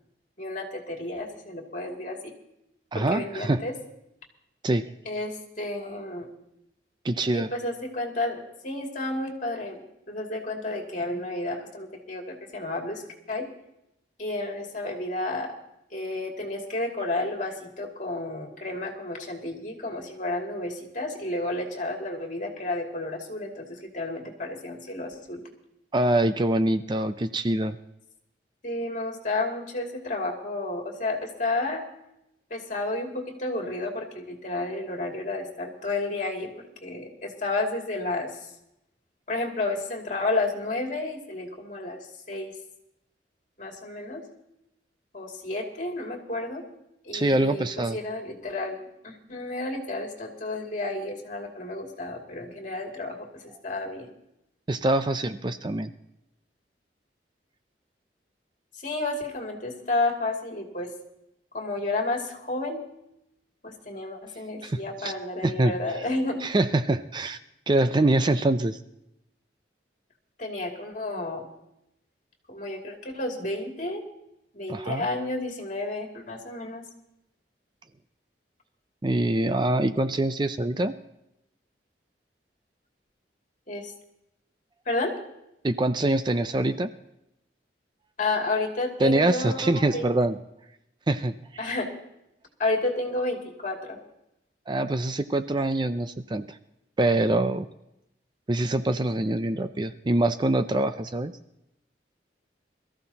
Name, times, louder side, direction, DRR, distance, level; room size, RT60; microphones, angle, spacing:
voice 1, 0.4-2.3 2.9-3.7 5.0-6.3 7.3-13.0 13.3-13.5 14.2-15.5 15.9-25.4 28.6-31.8 32.5-36.5 36.8-38.5 39.3-42.5 43.6-44.2 45.1-46.6 47.0-47.7 47.9-48.8 49.0-54.1 58.8-60.9 61.5-62.8 63.6-66.4 70.4-71.4 72.5-74.0 74.5-76.8 83.7-83.9 84.9-85.1 88.2-90.1 91.6-91.9 92.6-94.0, left 2 dB, 45° left, 0 dB, 2.6 m, -31 dB
voice 2, 2.9-3.6 4.6-4.8 7.0-7.5 25.9-27.8 47.1-48.0 54.7-55.9 64.6-65.1 65.4-65.7 66.4-67.4 67.7-68.8 74.7-75.1 79.0-80.9 85.6-86.9 89.0-90.4 91.1-91.3 94.7-96.6 97.0-97.7 98.5-101.3, right 2 dB, 25° right, 10 dB, 0.4 m, -24 dB
22.5 x 14.0 x 2.9 m, 0.85 s
head